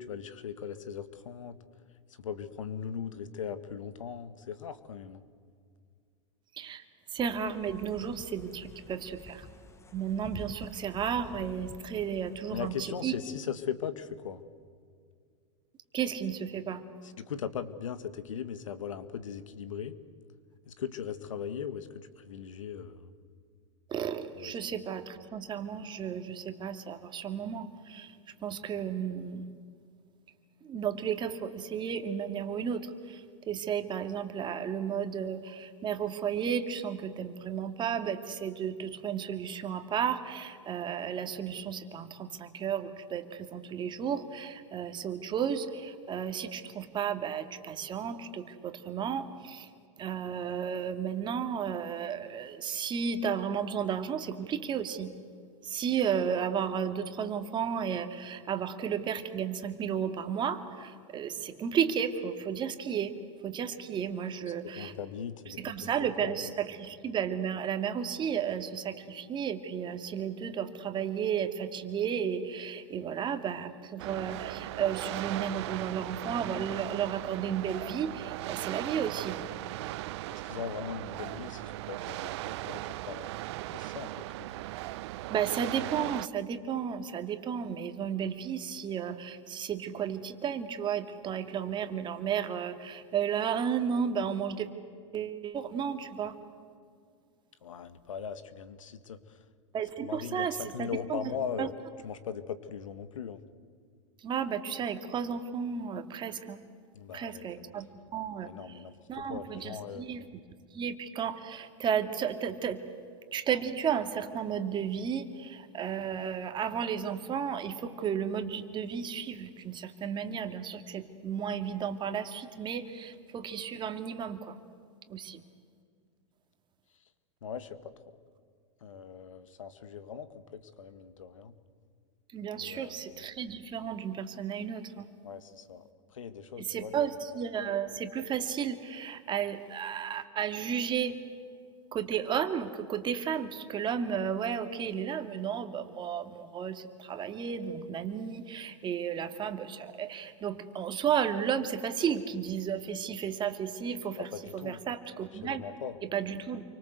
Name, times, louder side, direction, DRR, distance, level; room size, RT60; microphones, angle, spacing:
voice 1, 0.0-1.6 2.2-5.2 12.5-14.4 17.0-19.9 20.7-21.9 22.2-23.1 24.4-24.5 64.8-65.6 66.2-66.3 80.3-83.3 83.7-84.7 97.6-99.2 100.0-101.7 102.0-103.4 106.9-107.7 108.4-110.1 127.4-127.9 128.8-131.5 132.6-133.0 135.2-136.9 154.2-154.8 155.4-156.0, left 7 dB, 80° left, 13 dB, 1.8 m, -39 dB
voice 2, 7.1-9.5 9.9-13.2 15.9-16.8 23.9-28.1 28.4-29.5 30.6-49.7 50.0-55.1 55.6-63.2 63.4-64.9 65.6-79.4 85.3-94.7 95.1-96.4 99.7-101.7 104.2-106.6 107.1-108.8 109.1-110.2 110.7-112.8 113.3-124.6 125.1-125.4 132.3-135.1 136.6-141.2 141.9-155.6 156.0-156.6, right 8 dB, 30° right, 8 dB, 2.3 m, -33 dB
sound 1, 7.2-12.8, left 2 dB, 15° left, 1.5 m, -49 dB
sound 2, 74.0-86.3, right 17 dB, 60° right, 0.7 m, -38 dB
29.0 x 24.5 x 8.1 m, 2.1 s
hypercardioid pair, 110°, 16 cm